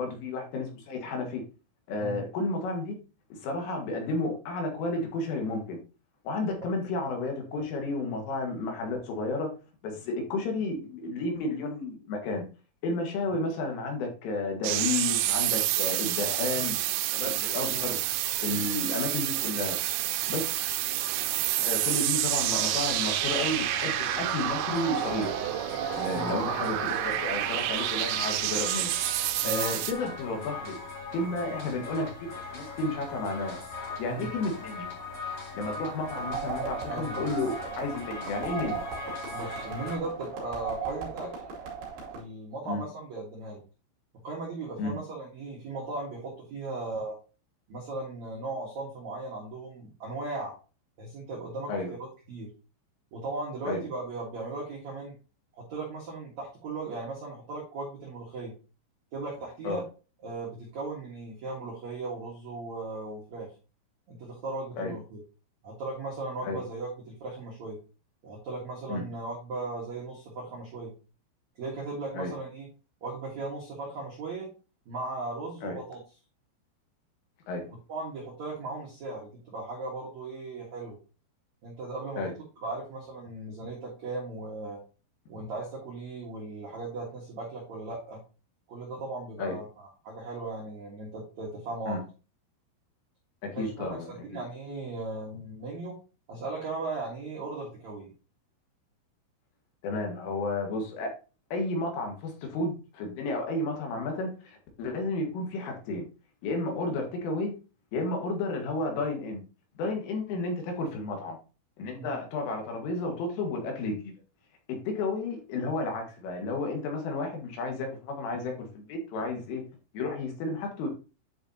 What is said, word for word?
برضه في واحد تاني اسمه سعيد حنفي. آه كل المطاعم دي الصراحه بيقدموا اعلى كواليتي كشري ممكن. وعندك كمان في عربيات الكشري ومطاعم محلات صغيره، بس الكشري ليه مليون مكان. المشاوي مثلا عندك آه، درويش، عندك آه، الدهان، شباب الازهر، الاماكن دي كلها. بس آه، كل دي طبعا مطاعم مشهوره قوي بتقدم اكل مصري وصريح. آه، لو انت حابب تجرب، آه، صراحه نفسي الواحد عايز يجرب منه. آه، تقدر توضح لي كلمه احنا بنقولها كتير بس الناس كتير مش عارفه معناها. يعني ايه كلمه منيو؟ لما تروح مطعم مثلا مطعم سخن تقول له عايز المنيو، يعني ايه منيو؟ بص، المنيو ده بتبقى قائمة أكل المطعم مم. مثلا بيقدمها لك. القائمة دي بيبقى فيها مم. مثلا إيه، في مطاعم بيحطوا فيها مثلا نوع صنف معين، عندهم أنواع، بحيث أنت يبقى قدامك ايوه اختيارات كتير. وطبعا دلوقتي ايوه بقى بي- بيعملوا لك إيه كمان، يحط لك مثلا تحت كل وجبة، يعني مثلا يحط لك وجبة الملوخية، يكتب لك تحتيها اه آه، بتتكون من إيه، فيها ملوخية ورز و- وفراخ، أنت تختار وجبة ايوه الملوخية. يحط لك مثلا وجبة ايوه زي وجبة الفراخ المشوية، يحط لك مم. مثلا وجبة زي نص فرخة مشوية، تلاقيه كاتب لك ايوه مثلا ايه، وجبه فيها نص فرخه مشويه مع رز ايوه وبطاطس. ايوه وطبعا بيحط لك معاهم السعر، دي بتبقى حاجه برضو ايه حلوه، انت ده قبل ما ايوه تطلب تبقى عارف مثلا ميزانيتك كام و... وانت عايز تاكل ايه، والحاجات دي هتناسب اكلك ولا لا. كل ده طبعا ايوه بيبقى حاجه حلوه، يعني ان انت ت- تفهمها مم. اكتر. ماشي، اكيد بما انك طبعا سالتني اكيد. يعني ايه آه، منيو، اسالك انا بقى يعني ايه اوردر تكاوي. تمام. هو بص، أ- اي مطعم فاست فود في الدنيا او اي مطعم عامه لازم يكون فيه حاجتين: يا اما اوردر تيك اواي، يا اما اوردر اللي هو داين ان. داين ان ان انت تاكل في المطعم، ان انت تقعد على ترابيزه وتطلب والاكل يجيلك. التيك اواي اللي هو العكس بقى، اللي هو انت مثلا واحد مش عايز ياكل في المطعم، عايز ياكل في البيت وعايز ايه، يروح يستلم حاجته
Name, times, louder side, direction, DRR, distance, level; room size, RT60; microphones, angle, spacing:
voice 1, 0.0-1.4 1.9-3.0 3.3-5.8 6.3-9.5 9.8-12.4 12.8-16.8 17.1-18.0 18.4-19.8 20.3-20.6 21.6-25.4 25.9-28.9 29.4-30.8 31.1-33.6 34.0-34.9 35.6-38.9 42.7-42.8 44.8-45.0 51.7-51.9 53.7-53.8 59.6-59.8 64.8-65.0 66.4-66.6 68.9-69.0 72.1-72.3 75.6-75.8 77.5-77.7 82.2-82.3 89.4-89.6 91.9-92.0 93.4-94.4 99.8-101.1 101.5-106.1 106.4-107.5 107.9-109.4 109.8-111.4 111.8-114.1 114.7-119.6 119.9-120.9, left 2 dB, 75° left, 2 dB, 4.1 m, -32 dB
sound 1, 14.6-29.9, right 14 dB, 90° right, 3.4 m, -29 dB
sound 2, 22.5-40.0, left 3 dB, 60° left, 1.5 m, -40 dB
voice 2, 29.4-29.7 34.1-34.3 36.9-37.3 39.3-41.4 42.1-43.6 44.2-47.2 47.7-50.5 51.0-52.5 53.1-55.1 55.6-58.5 59.1-59.8 60.2-63.5 64.1-65.2 65.6-67.8 68.2-70.9 71.6-72.7 73.0-74.5 74.9-76.0 77.9-81.0 81.6-82.3 82.6-84.8 85.3-88.2 88.7-92.0 93.5-95.9 96.3-98.1 112.0-112.1, right 2 dB, 65° right, -3 dB, 1.8 m, -37 dB
sound 3, 36.0-42.2, right 6 dB, 50° right, 3.4 m, -37 dB
10.5 x 5.1 x 2.8 m, 0.34 s
omnidirectional pair, 6.0 m